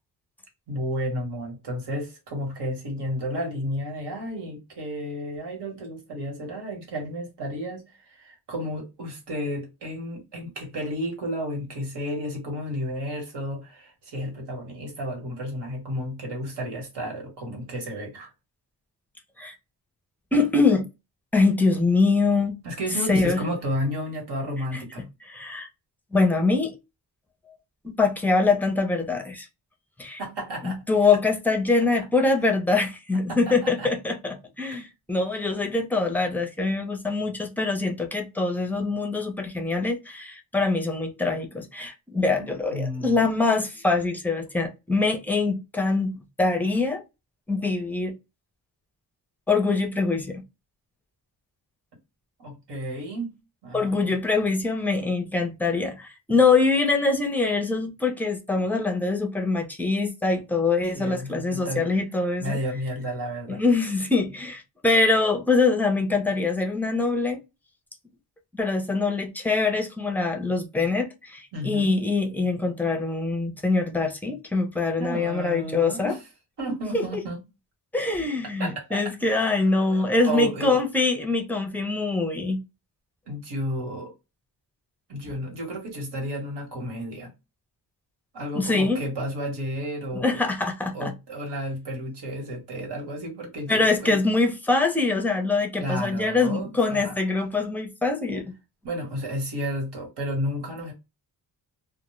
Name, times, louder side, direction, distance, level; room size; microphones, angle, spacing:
voice 1, 0.7-18.3 22.6-25.1 30.2-30.8 33.3-33.9 34.7-34.8 42.4-43.2 52.4-53.3 53.6-54.0 60.9-61.8 62.4-63.6 71.5-72.0 75.0-76.2 76.6-77.4 78.6-79.6 80.2-80.8 83.3-84.1 85.1-87.3 88.3-90.5 90.9-94.2 95.8-97.1 98.8-100.9, equal, 85° right, 1.1 m, -32 dB
voice 2, 20.3-20.9 21.3-22.6 23.1-23.4 24.7-24.8 25.3-25.7 26.1-26.8 27.8-29.5 30.0-30.2 30.6-47.0 47.5-48.1 49.5-50.4 53.7-62.6 63.5-67.4 68.5-76.1 76.9-77.2 77.9-82.6 88.6-89.0 90.1-91.1 93.7-98.5, left 3 dB, 5° left, 0.4 m, -24 dB
2.0 x 2.0 x 3.0 m
wide cardioid pair, 110°, 41 cm